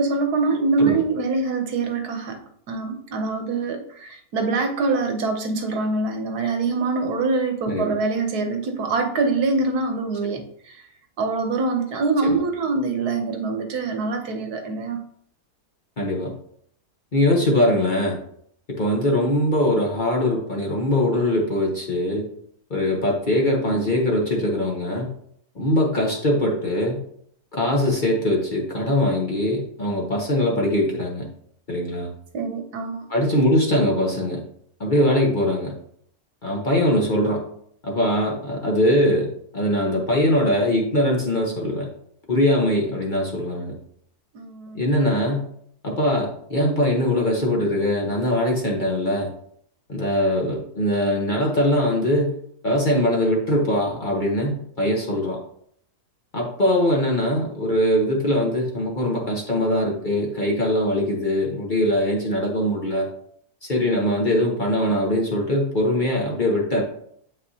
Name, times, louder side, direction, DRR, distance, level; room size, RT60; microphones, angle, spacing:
voice 1, 0.0-2.4 2.7-10.8 11.2-15.0 32.3-33.1 44.3-44.8, right 3 dB, 70° right, 5 dB, 1.3 m, -24 dB
voice 2, 16.0-16.3 17.1-18.2 18.7-22.3 22.7-25.1 25.5-27.0 27.5-31.3 31.7-32.1 33.1-34.4 34.8-35.8 36.4-37.4 37.8-41.9 42.3-43.7 44.7-45.5 45.8-49.3 49.9-52.4 52.6-55.4 56.3-63.1 63.6-66.8, left 1 dB, 35° left, -1 dB, 0.9 m, -22 dB
7.7 x 5.5 x 2.7 m, 0.67 s
omnidirectional pair, 1.7 m